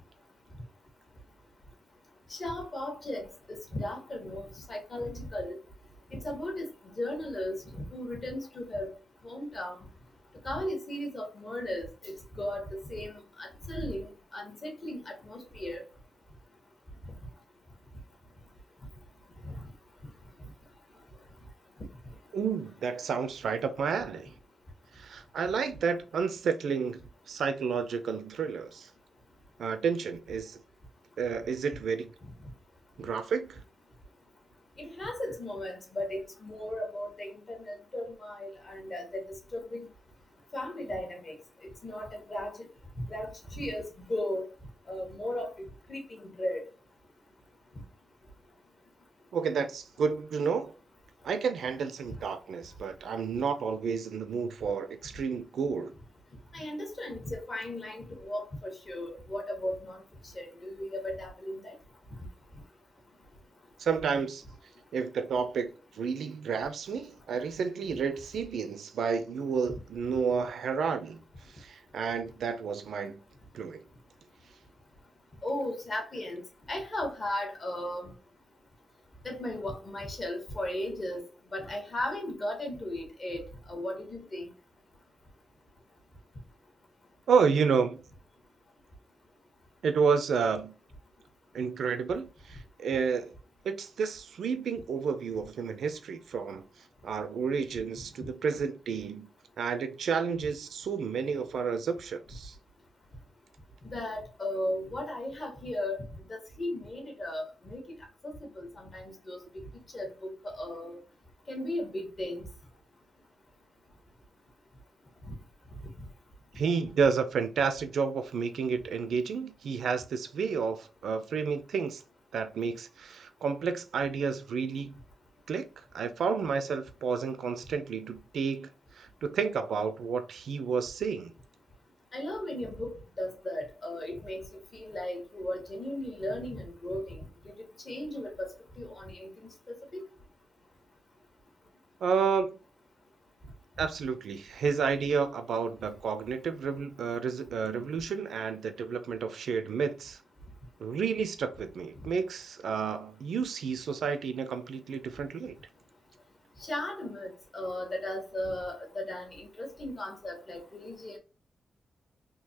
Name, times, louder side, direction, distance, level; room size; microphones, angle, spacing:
voice 1, 2.3-3.3 3.7-5.6 6.1-6.7 6.9-8.9 9.2-9.9 10.4-15.8 19.4-19.5 34.8-39.3 39.5-39.9 40.5-41.3 41.8-42.6 43.1-44.4 44.9-45.5 45.9-46.6 56.5-60.0 60.3-61.7 69.7-69.8 75.4-76.4 76.7-78.1 79.2-81.2 81.5-84.4 103.9-106.0 106.3-107.8 108.2-109.6 109.9-111.0 111.5-112.5 115.3-115.4 132.1-134.4 134.7-137.5 137.8-138.5 138.8-139.3 139.7-140.0 156.6-161.2, left 1 dB, 35° left, 1.3 m, -36 dB
voice 2, 22.3-24.3 25.0-27.0 27.3-28.9 29.6-30.6 31.2-32.1 33.0-33.6 49.3-50.7 51.2-55.9 63.8-64.4 64.9-71.2 71.5-73.2 73.5-73.8 87.3-88.0 89.8-90.7 91.5-93.3 93.6-96.7 97.0-99.3 99.6-102.6 116.6-122.0 122.3-125.0 125.5-125.7 125.9-131.3 142.0-142.6 143.8-150.2 150.8-155.6, right 6 dB, 75° right, 0.5 m, -31 dB
3.8 x 2.8 x 2.8 m
wide cardioid pair, 115°, 0 cm